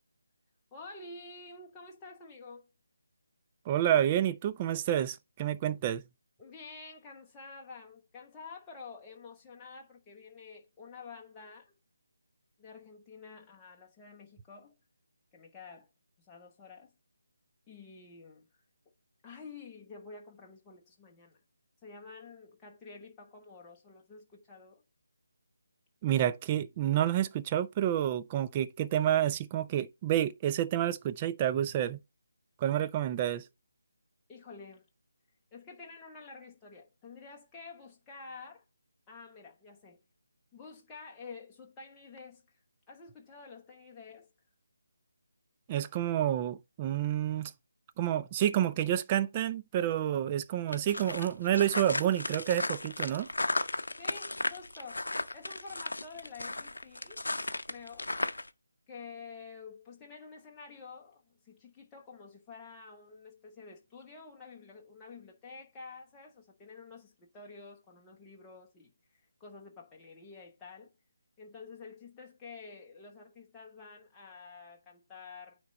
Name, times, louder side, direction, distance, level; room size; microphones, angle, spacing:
voice 1, 0.7-2.7 6.4-11.7 12.6-14.8 15.3-15.9 16.3-16.9 17.7-18.5 19.2-21.4 21.8-24.8 34.3-34.9 35.5-38.6 39.1-40.0 40.5-42.4 42.9-44.3 54.0-57.2 57.7-58.1 58.9-68.9 69.4-70.9 71.4-75.6, left 4 dB, 10° left, 1.0 m, -49 dB
voice 2, 3.7-6.0 26.0-32.0 32.6-33.4 45.7-47.5 48.0-53.3, right 11 dB, 20° right, 0.3 m, -29 dB
sound 1, 50.7-58.5, left 2 dB, 60° left, 0.7 m, -35 dB
9.3 x 3.2 x 3.9 m
figure-of-eight pair, 155°, 0 cm